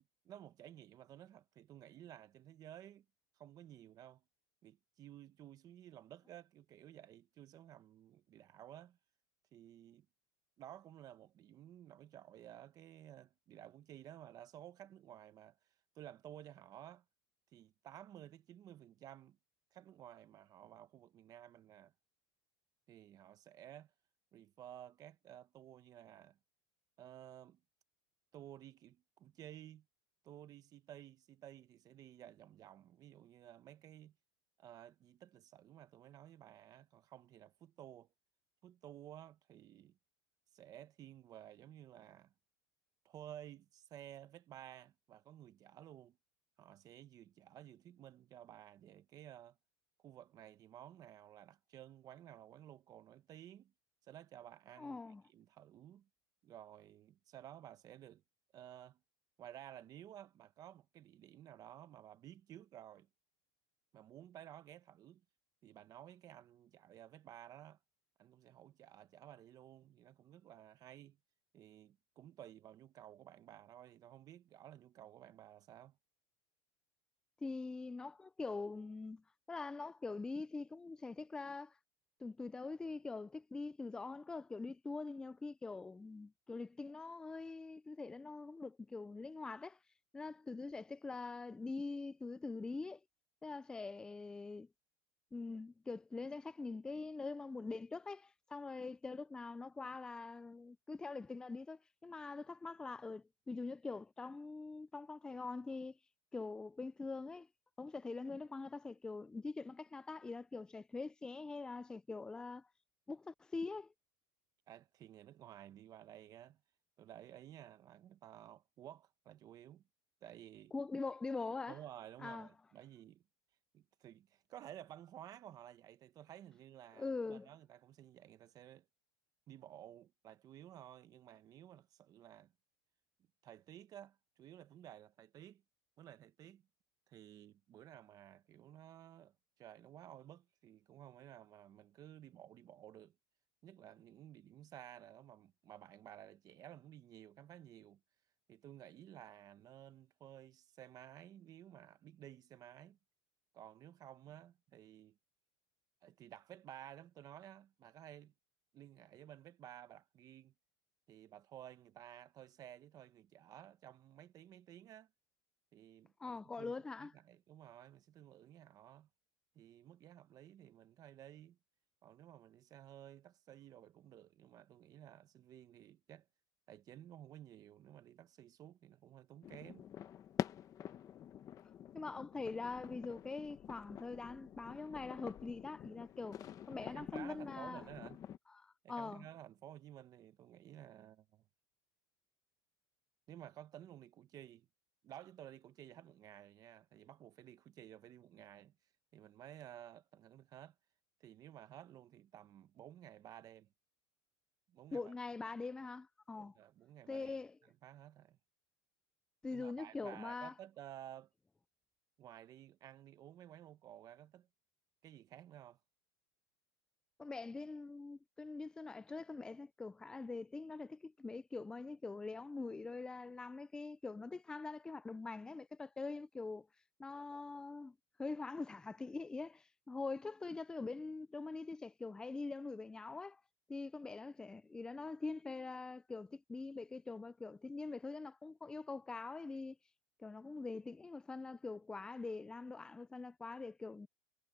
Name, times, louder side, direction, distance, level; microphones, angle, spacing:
voice 1, 0.0-3.0 3.4-4.2 4.6-9.0 9.5-10.1 10.6-15.6 15.9-17.0 17.5-19.4 19.7-21.9 22.9-23.9 24.3-26.4 27.0-27.6 28.3-29.9 30.2-34.2 34.6-38.1 38.6-40.0 40.5-42.3 43.0-46.2 46.6-49.6 50.0-53.7 54.0-55.0 55.3-56.1 56.4-58.2 58.5-59.0 59.4-63.1 63.9-65.2 65.6-67.8 68.2-71.2 71.5-76.0 114.7-116.6 117.0-119.8 120.2-120.7 121.7-123.2 123.7-128.9 129.5-132.5 133.4-135.6 136.0-136.7 137.1-143.1 143.6-148.0 148.5-153.0 153.5-155.2 156.0-158.3 158.7-160.5 161.1-165.1 165.7-169.1 169.5-171.6 172.0-176.3 176.7-179.9 186.8-188.2 188.8-191.4 193.3-194.7 195.0-198.8 199.1-200.7 201.2-203.7 204.7-205.1 206.4-207.4 207.8-208.4 209.5-211.3 212.2-214.5 215.0-215.8, right 11 dB, 30° right, 1.0 m, -55 dB
voice 2, 54.8-55.2 77.4-81.7 82.2-89.8 90.1-93.0 93.4-94.7 95.3-106.0 106.3-107.5 107.8-112.7 113.1-113.9 120.7-121.8 122.2-122.5 127.0-127.5 166.2-167.1 181.9-186.4 186.7-187.8 188.6-189.3 204.9-206.5 207.1-207.6 209.4-210.5 217.2-226.7 227.0-233.4 233.7-239.8 240.2-244.1, left 3 dB, 5° left, 0.4 m, -44 dB
sound 1, 179.4-188.4, left 10 dB, 25° left, 1.1 m, -47 dB
supercardioid pair, 155°, 13 cm